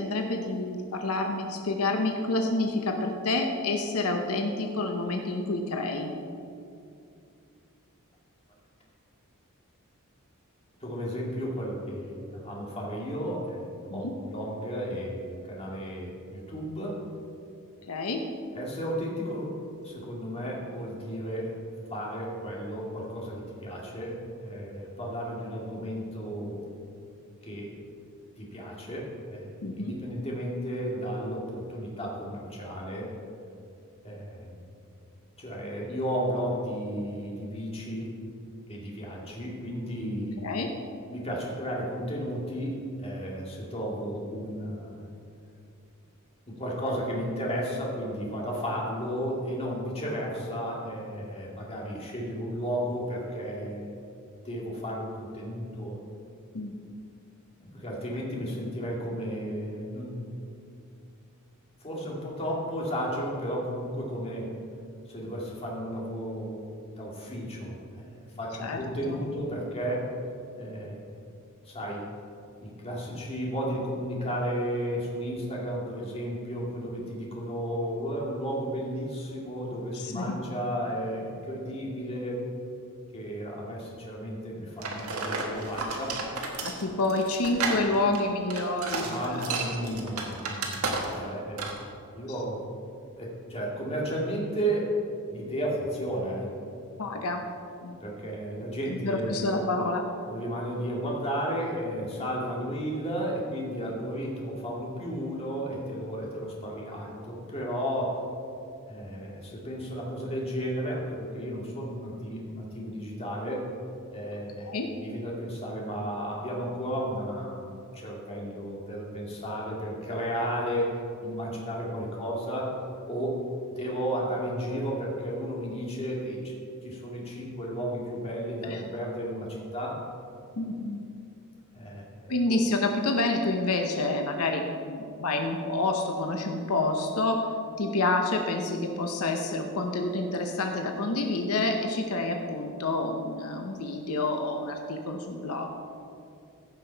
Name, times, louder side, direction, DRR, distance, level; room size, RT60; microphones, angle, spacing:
voice 1, 0.0-6.1 13.9-14.1 17.9-18.2 29.6-29.9 40.4-40.7 56.5-56.8 68.6-69.2 79.9-80.3 86.6-89.5 97.0-97.4 97.8-98.0 98.9-100.1 114.6-114.9 128.7-128.8 130.6-131.0 132.3-137.5 137.8-145.7, left 2 dB, 85° left, 4 dB, 0.8 m, -28 dB
voice 2, 10.8-17.0 18.5-19.5 19.8-21.6 21.9-26.7 27.4-27.7 28.4-33.1 34.0-34.6 35.4-38.1 38.7-40.4 41.1-45.1 46.5-54.0 54.4-56.0 57.6-60.3 61.8-64.6 65.1-70.1 70.6-71.1 71.7-72.0 72.6-82.4 83.1-86.2 88.9-91.8 92.1-92.6 93.2-94.9 95.3-96.5 98.0-99.5 100.3-108.2 108.9-113.7 114.1-114.7 115.0-117.7 117.9-122.7 123.1-123.4 123.7-126.4 126.8-130.0 131.7-132.6, equal, 30° left, -3 dB, 2.1 m, -33 dB
sound 1, 84.8-91.3 91.6-91.8, right 3 dB, 75° right, 1.5 m, -32 dB
15.5 x 5.8 x 4.5 m, 2.5 s
head